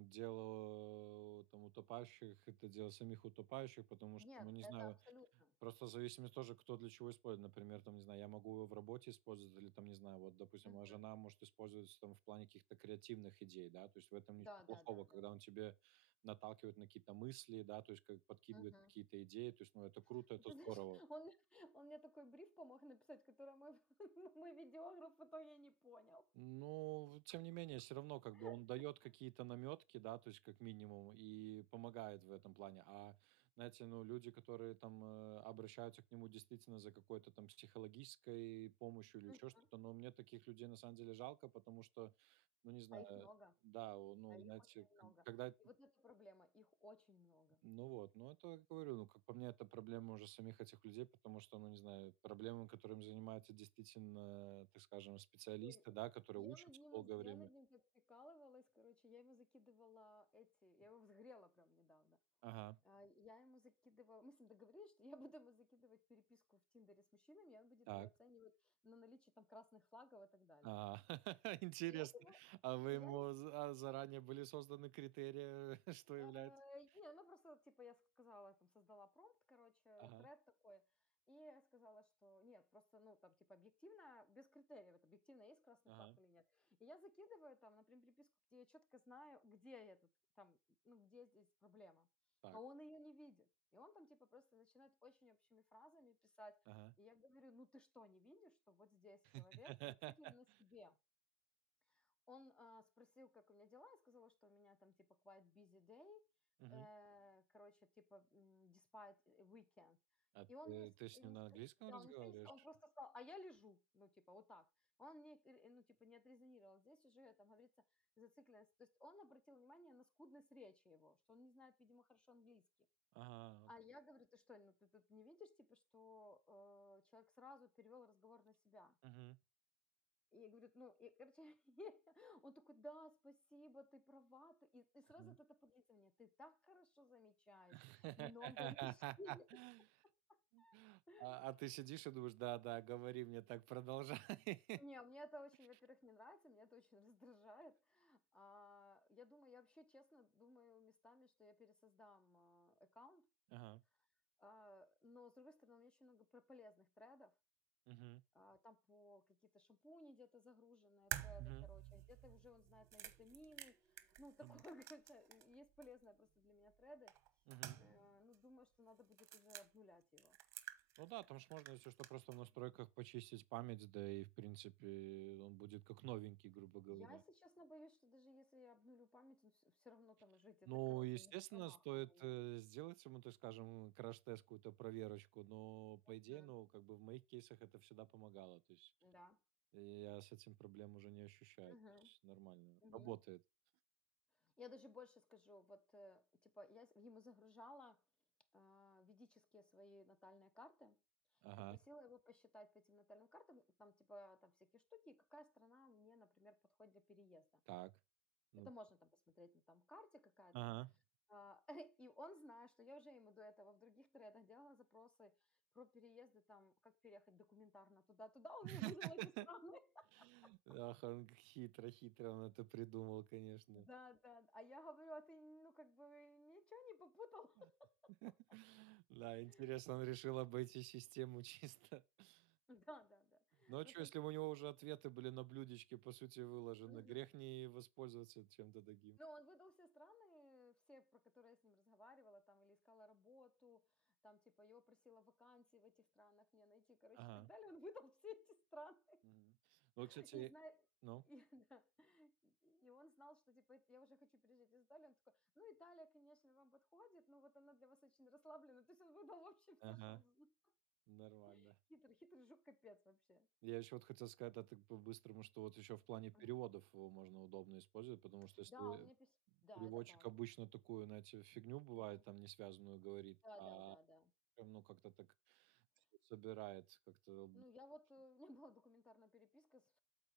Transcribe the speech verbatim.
Дело там утопающих- это дело самих утопающих, потому что, ну, Нет, не это знаю, абсолютно. просто зависимость тоже, кто для чего использует. Например, там, не знаю, я могу его в работе использовать или там, не знаю, вот, допустим, моя Мгм. жена может использовать там в плане каких-то креативных идей, да, то есть в этом ничего Да да да плохого, да. когда он тебе наталкивает на какие-то мысли, да, то есть как подкидывает Мгм. какие-то идеи, то есть, ну, это круто, это Ты знаешь, здорово. он он мне такой бриф помог написать, который мой мой видеограф в итоге не понял. Ну, в тем не менее, всё равно как бы он дает какие-то намётки, да, то есть как минимум, и помогает в этом плане. А, знаете, ну, люди, которые там, э, обращаются к нему действительно за какой-то там психологической помощью или еще Мгм. что-то, но мне таких людей на самом деле жалко, потому что, ну, не А их знаю, много, да, о, ну, а их знаете, очень к много. когда И вот эта проблема: их очень много. Ну вот, ну, это говорю, ну, как по мне, это проблема уже самих этих людей, потому что, ну, не знаю, проблемами, которыми занимаются действительно, так скажем, Ой, специалисты, да, которые я над учатся ним из долгое я время. над ним так прикалывалась, короче, я ему закидывала эти я его взгрела прям недавно. Ага. А, я ему закидывала мы с ним договорились, что я буду ему закидывать переписку в "Тиндере" с мужчинами, и он будет ее Так. оценивать на наличие там красных флагов и так далее. А, И я интересно. ему А вы и я ему за заранее были созданы критерии, что Э, является не, ну, просто типа я сказала, там, создала промпт, короче, Ага. тред такой, и сказала, что нет, просто, ну, там, типа, объективно, без критериев, вот объективно есть красный флаг Ага. или нет. И я закидываю там, например, переписку, где я четко знаю, где этот там, ну, где здесь проблема, а Так. он ее не видит. И он там типа просто начинает очень общими фразами писать. Ага. И я говорю: "Ну, ты что, не видишь, что вот здесь человек зациклен на себе?" Он, а, спросил, как у меня дела, я сказала, что у меня там типа quite busy day, Мгм. э, короче, типа, м, despite weekend. А И он мне ты ск ты с ним на английском да, он мне он разговариваешь? просто сказал: "А я лежу". Ну, типа вот так. Он мне, э, ну, типа не отрезонировал. Здесь уже, там говорится, зацикленность. То есть он обратил внимание на скудность речи его, что он не знает, видимо, хорошо английский. Ага. А я говорю: "Ты что, ну, ты тут не видишь, типа, что, э, человек сразу перевел разговор на себя?" Мгм. И говорит, ну, и, короче, он такой: "Да, спасибо, ты права". Ты и и сразу Мгм. вот это подлизывание: "Ты так хорошо замечаешь много вещей". А а ты сидишь и думаешь: "Да-да, говори мне так, продолжай". Не, мне это очень, во-первых, не нравится, меня это очень раздражает. А, я думаю, я вообще, честно думаю местами, что я пересоздам, а, аккаунт. Ага. А, но, с другой стороны, у меня очень много про полезных тредов. Мгм. А, там по какие-то шампуни где-то загруженные треды, Мгм. короче, а где-то уже он знает на витамины. Ну, Мгм. такое, короче, и есть полезные просто для меня треды. Мгм. Э, ну, думаю, что надо будет уже обнулять его. Ну да, там ж можно, если что, просто в настройках почистить память, да и, в принципе, он будет как новенький, грубо Я, говоря. если честно, боюсь, что даже если я обнулю память, он вс всё равно там жить этой, Ну, короче, не естественно, промахом стоит, будет. э, сделать ему, так скажем, краш-тест, какую-то проверочку, но, по идее, Мгм. ну, как бы в моих кейсах это всегда помогало. То есть Да. я с этим проблем уже не ощущаю, то Мгм. есть нормально Мгм. работает. Я даже больше скажу, вот, э, типа, я с ему загружала, а, ведические свои натальные карты и Ага. просила его посчитать по этим натальным картам, там, типа, там всякие штуки, какая страна мне, например, подходит для переезда. Так. Ну Это можно там посмотреть на там карте, какая там. Ага. А, и он, зная, что я уже ему до этого в других тредах делала запросы про переезды, там, как переехать документарно туда-туда, он мне выдал эти страны. Ах, он как хитро хитро он это придумал, конечно. Да, да. А я говорю: "А ты, ну, как бы ничего не попутал?" Да, интересно, он решил обойти систему чисто. Да, да, да. Ну, а Ну, чё, то есть если у него уже ответы были на блюдечке, по сути, выложены, Мгм. грех не воспользоваться чем-то таким. Ну, он выдал все страны, все, про которые я с ним разговаривала, там, или искала работу, там, типа, его просила вакансии в этих странах мне найти, короче, и так Ага. далее. Он выдал все эти страны. Мгм. Вот, И кстати знай ну? и да, и он знал, что, типа, эт я уже хочу переезжать из Италии. Он такой: "Ну, Италия, конечно, вам подходит, но вот она для вас очень расслаблена". То есть он выдал вообще всё, что Ага. нужно. Нормально. Хитрый хитрый жук, капец вообще. Я еще вот хотел сказать, а так по-быстрому, что вот еще в плане Мгм. переводов его можно удобно использовать, потому что Да, он если мне пис да, это переводчик правда. обычно такую, знаете, фигню, бывает, там, несвязанную говорит, Да, да, а да, да. прям, ну, как-то так всё собирает, как-то Ну, я вот, э, у меня была документарная переписка с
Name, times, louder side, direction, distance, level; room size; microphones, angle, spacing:
voice 1, 0.0-4.9 5.6-14.5 14.9-21.0 26.4-43.3 43.6-45.5 47.6-56.6 56.9-57.5 62.4-62.8 67.9-68.1 70.6-72.1 72.5-76.5 80.0-80.3 85.9-86.2 92.4-92.6 96.7-96.9 99.3-100.6 106.6-106.9 110.3-112.5 123.1-123.7 129.0-129.4 135.2-135.4 137.7-139.8 140.5-144.8 153.5-153.8 157.9-158.2 161.4-161.7 164.4-164.6 167.5-167.8 171.0-177.2 180.7-188.9 189.7-191.7 192.0-193.4 201.4-201.8 207.7-207.9 208.5-208.7 210.5-210.9 218.6-219.5 220.2-223.9 228.2-232.5 233.7-239.2 247.2-247.5 249.3-250.5 251.0-251.2 259.8-260.2 261.1-261.8 263.6-269.1 269.8-274.0 274.6-275.8 276.2-277.0 277.2-277.6, right 21 dB, 60° right, 0.3 m, -50 dB
voice 2, 4.2-5.5 10.6-11.0 14.4-15.2 18.5-18.9 20.5-26.3 28.3-28.6 39.3-39.7 42.9-43.5 44.3-45.3 45.6-47.6 55.6-56.0 56.4-62.2 62.8-70.7 71.9-72.4 72.9-73.2 76.2-80.9 81.3-90.0 90.4-90.6 90.8-92.1 92.5-96.6 97.0-101.0 101.9-106.3 106.7-110.0 110.5-114.7 115.0-117.7 118.2-122.7 123.7-129.0 130.3-139.5 140.3-140.8 141.1-141.4 144.8-153.3 154.4-157.3 158.3-163.8 164.2-167.1 167.8-170.4 176.9-182.3 186.3-186.5 189.0-189.4 191.6-192.1 192.8-193.1 194.4-198.0 198.5-201.0 201.7-207.5 208.6-210.8 211.3-215.3 215.7-220.8 223.7-228.1 229.4-229.6 232.7-234.1 236.9-237.3 239.2-243.8 244.2-249.2 250.0-250.8 251.3-260.5 261.5-263.5 266.3-266.5 268.7-269.2 269.6-270.3 271.9-272.2 273.4-274.3 277.5-280.0, left 1 dB, 15° left, 1.0 m, -60 dB
sound 1, 161.1-165.5 165.8-165.9 167.1-168.1 168.3-168.4 169.1-169.7 170.2-171.2 171.5-172.4, right 14 dB, 45° right, 0.9 m, -51 dB
7.9 x 4.2 x 4.6 m
supercardioid pair, 110°, 7 cm